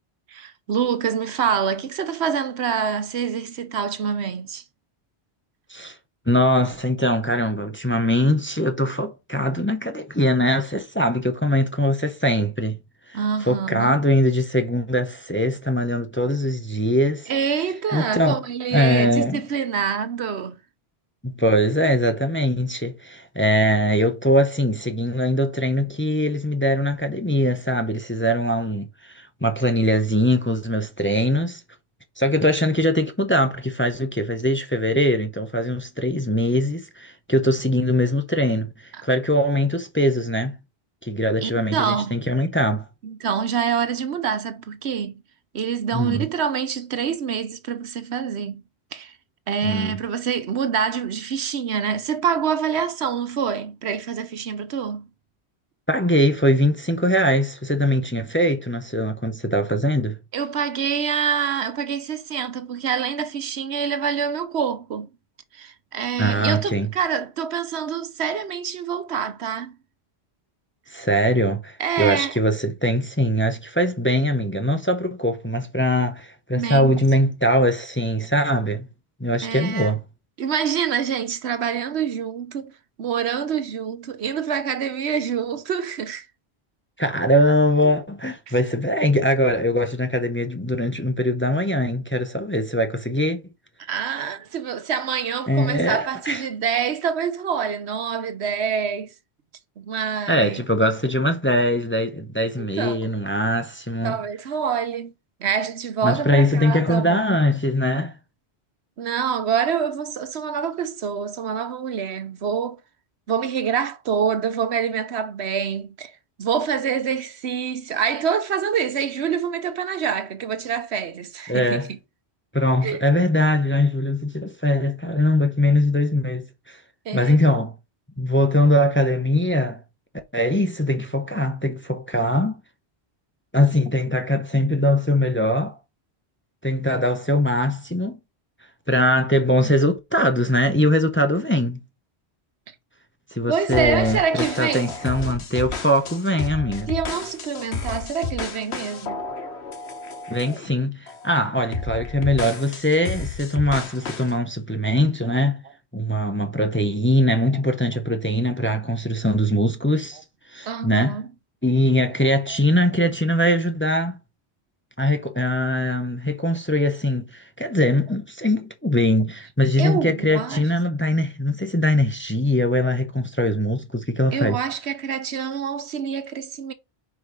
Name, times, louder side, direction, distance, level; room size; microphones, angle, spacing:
voice 1, 0.3-4.6 13.1-13.9 17.3-20.6 38.9-39.0 41.4-42.1 43.0-45.1 45.5-48.6 48.9-49.1 49.5-55.1 60.3-65.1 65.5-69.8 71.8-72.4 76.5-76.9 79.4-80.0 80.4-86.3 87.8-87.9 88.5-88.6 93.8-99.1 99.8-100.6 102.6-103.1 104.0-105.1 105.4-107.2 109.0-112.8 113.3-116.1 116.4-121.9 122.8-123.0 127.1-127.4 142.7-142.8 143.5-144.9 146.9-149.2 157.4-157.5 160.6-161.3 162.1-162.2 162.5-162.6 169.8-170.7 174.3-176.7, right 7 dB, 80° right, 1.1 m, -26 dB
voice 2, 6.3-12.8 13.1-13.2 13.5-17.3 17.9-18.4 18.7-19.4 21.2-31.6 32.2-40.6 41.0-42.8 45.9-46.2 49.6-50.0 55.9-60.2 66.2-66.9 70.9-78.9 79.2-80.0 87.0-93.4 95.5-96.4 100.3-104.2 106.0-108.1 121.5-121.9 122.5-126.8 127.1-127.8 128.2-129.8 130.3-132.6 133.5-135.8 136.6-138.2 138.9-141.8 143.3-146.9 150.3-155.6 155.9-160.2 160.5-161.2 161.6-164.2 165.0-174.6, equal, 10° left, 0.7 m, -21 dB
sound 1, 143.7-150.7 151.1-151.3 151.7-154.3, left 5 dB, 80° left, 1.3 m, -31 dB
4.9 x 4.9 x 5.2 m
omnidirectional pair, 1.1 m